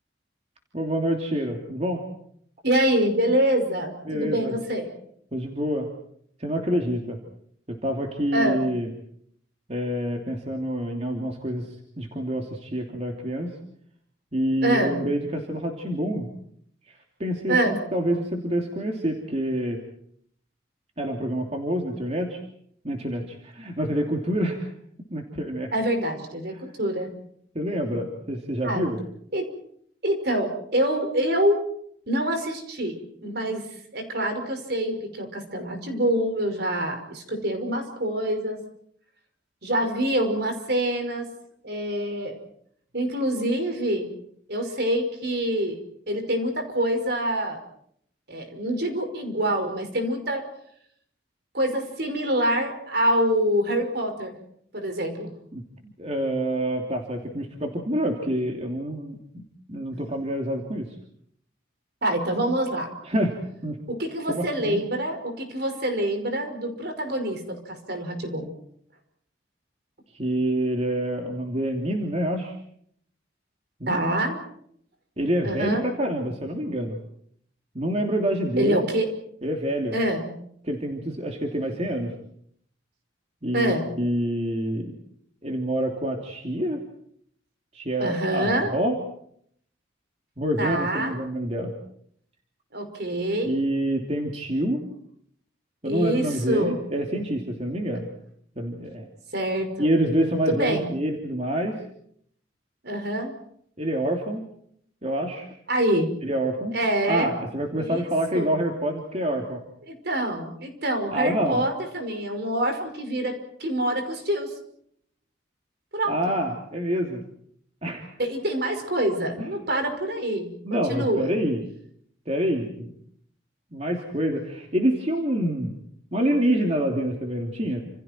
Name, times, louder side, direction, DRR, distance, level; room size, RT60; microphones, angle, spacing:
voice 1, 0.7-2.0 4.1-4.5 5.3-5.9 6.4-7.2 7.7-8.9 9.7-13.5 14.3-16.3 16.9-19.8 21.0-22.4 22.8-24.7 25.1-25.7 27.5-29.0 55.5-55.6 56.0-59.2 59.7-60.9 63.0-63.3 63.6-63.8 64.3-64.8 70.1-72.5 73.8-74.0 75.2-77.0 77.7-78.8 79.4-80.0 80.6-82.1 83.4-84.9 85.4-86.8 87.7-89.0 90.4-91.7 93.4-94.8 95.8-98.1 98.6-99.0 99.8-101.8 103.8-104.4 105.0-105.5 106.2-106.8 107.1-109.6 111.1-111.6 116.1-117.2 117.8-118.1 119.4-119.5 120.6-121.6 122.3-122.9 123.7-125.7 126.1-127.8, right 1 dB, 35° right, 1 dB, 3.0 m, -27 dB
voice 2, 2.6-4.9 8.3-8.6 14.6-15.0 17.5-17.8 25.7-27.1 28.6-28.9 29.3-29.5 30.0-31.6 32.1-33.6 33.9-38.6 39.6-41.3 41.6-42.3 42.9-44.1 44.5-47.6 48.3-50.4 51.5-54.3 54.7-55.3 62.0-62.9 63.9-68.5 73.9-74.4 75.4-75.8 78.6-79.1 79.9-80.3 83.5-83.9 88.0-88.7 90.6-91.2 92.7-93.6 95.8-96.8 99.3-100.0 100.3-100.9 102.8-103.3 105.7-106.1 106.7-107.4 107.8-108.5 109.9-114.5 115.9-116.3 118.2-121.3, right 1 dB, 55° right, 5 dB, 5.6 m, -26 dB
30.0 x 28.0 x 4.6 m, 0.66 s
head